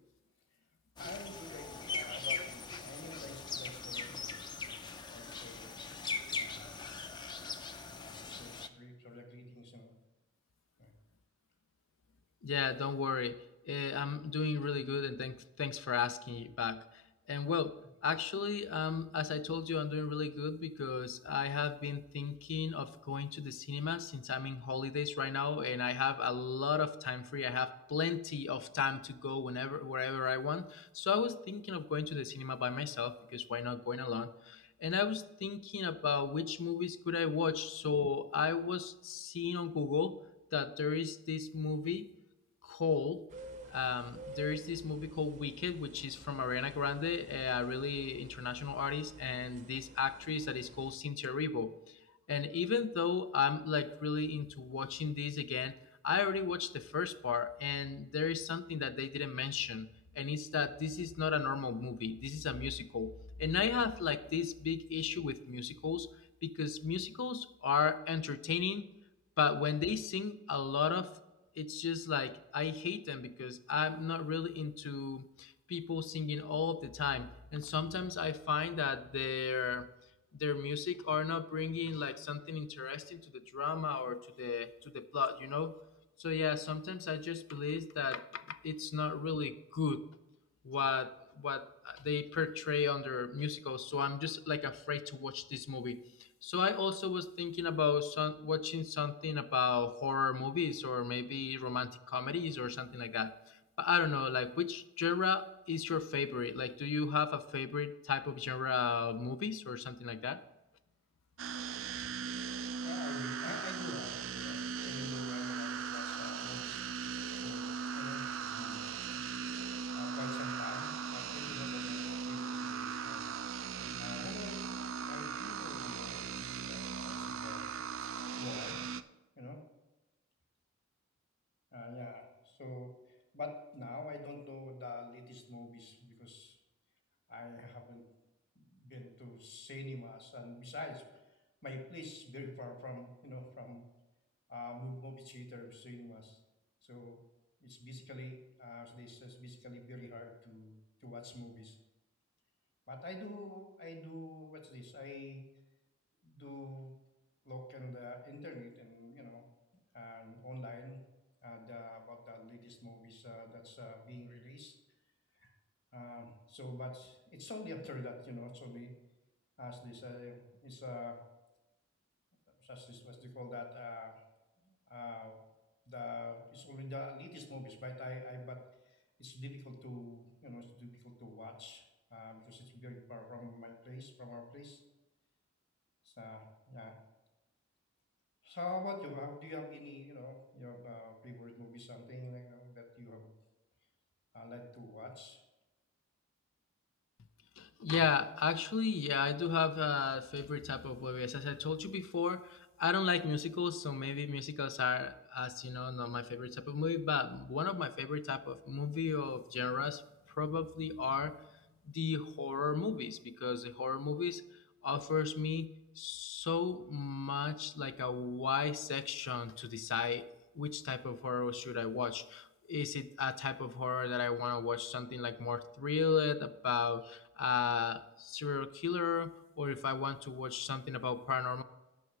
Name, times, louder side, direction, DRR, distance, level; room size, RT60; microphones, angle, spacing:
voice 1, 1.0-4.4 5.1-5.9 6.3-6.7 7.9-9.9 10.8-10.9 112.8-117.2 117.4-118.8 120.0-123.4 124.0-124.7 125.0-127.6 128.4-128.9 129.4-129.7 131.7-136.6 137.3-138.0 138.6-141.3 141.6-143.9 144.5-146.4 146.8-147.2 147.6-150.7 151.0-151.8 152.9-155.5 156.2-157.0 157.4-159.5 159.9-161.0 161.4-164.8 165.4-165.5 165.9-168.9 169.6-171.3 172.6-174.3 174.6-175.4 175.9-184.8 186.0-187.0 188.4-193.3 194.3-195.4, left 2 dB, 55° left, 4 dB, 1.7 m, -47 dB
sound 1, 1.0-8.7, left 5 dB, 20° left, 0.5 m, -41 dB
voice 2, 12.4-16.8 17.3-17.8 18.0-40.1 40.5-42.1 42.6-43.2 43.7-51.7 52.3-55.7 56.0-59.9 60.2-63.1 63.4-66.1 66.4-68.9 69.4-71.1 71.6-79.9 80.3-84.7 84.9-85.7 86.2-90.0 90.6-96.0 96.4-103.3 103.8-110.4 197.6-210.0 210.4-211.3 211.9-214.4 214.8-220.3 220.5-231.6, left 6 dB, 85° left, 14 dB, 0.5 m, -34 dB
sound 2, 43.3-51.0, right 2 dB, 35° right, 0.7 m, -52 dB
sound 3, 111.4-129.0, right 6 dB, 85° right, 0.5 m, -39 dB
9.6 x 5.9 x 6.4 m, 1.0 s
head